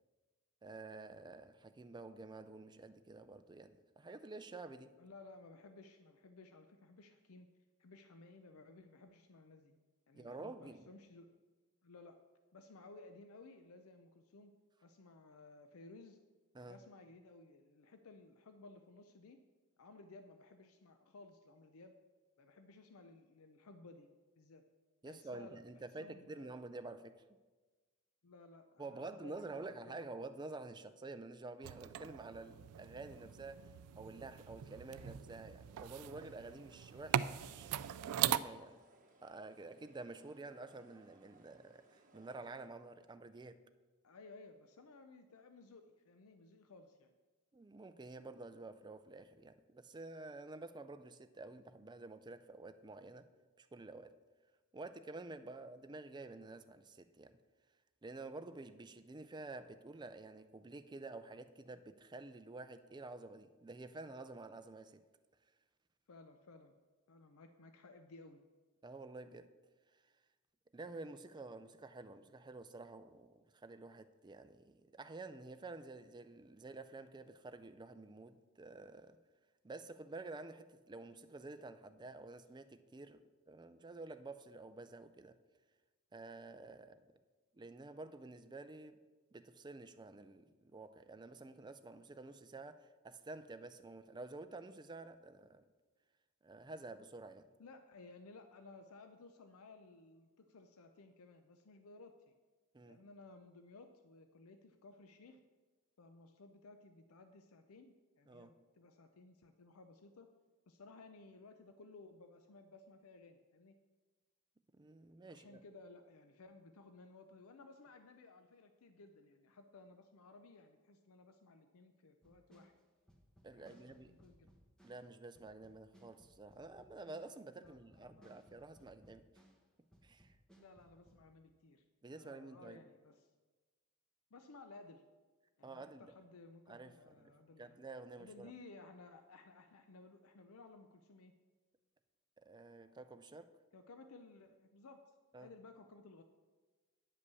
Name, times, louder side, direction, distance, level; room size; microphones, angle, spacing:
voice 1, 0.6-5.0 10.1-10.9 16.5-16.8 25.0-27.2 28.8-37.7 38.1-38.8 39.2-43.6 47.5-53.3 53.6-54.1 54.7-57.4 58.0-65.0 68.8-69.5 70.7-79.2 79.6-85.4 86.1-87.1 87.5-89.0 89.3-95.6 96.4-97.5 102.7-103.0 108.3-108.6 114.7-115.6 123.4-124.1 124.8-129.3 130.0-130.4 132.0-132.8 135.6-136.1 136.7-138.5 142.4-143.5 145.3-145.5, right 3 dB, 20° right, 0.4 m, -50 dB
voice 2, 5.0-7.5 7.8-9.7 10.1-11.3 11.8-12.2 12.5-14.5 14.8-16.2 16.6-19.4 19.8-22.0 22.4-24.1 24.4-24.6 25.0-26.5 28.2-30.2 44.0-47.1 66.1-66.7 67.1-68.4 97.6-102.1 102.8-105.4 106.0-110.3 110.7-113.8 115.3-122.7 123.5-124.5 127.6-128.4 130.6-131.8 132.1-133.3 134.3-135.0 135.6-137.8 138.2-141.3 143.7-145.0 145.4-146.2, left 3 dB, 75° left, 0.6 m, -58 dB
sound 1, 31.6-38.4, right 11 dB, 90° right, 0.3 m, -40 dB
sound 2, 35.9-42.7, right 2 dB, 40° right, 1.2 m, -66 dB
sound 3, 122.2-125.1 125.4-129.7 129.9-131.2, equal, 5° left, 1.1 m, -66 dB
9.6 x 5.4 x 6.9 m
head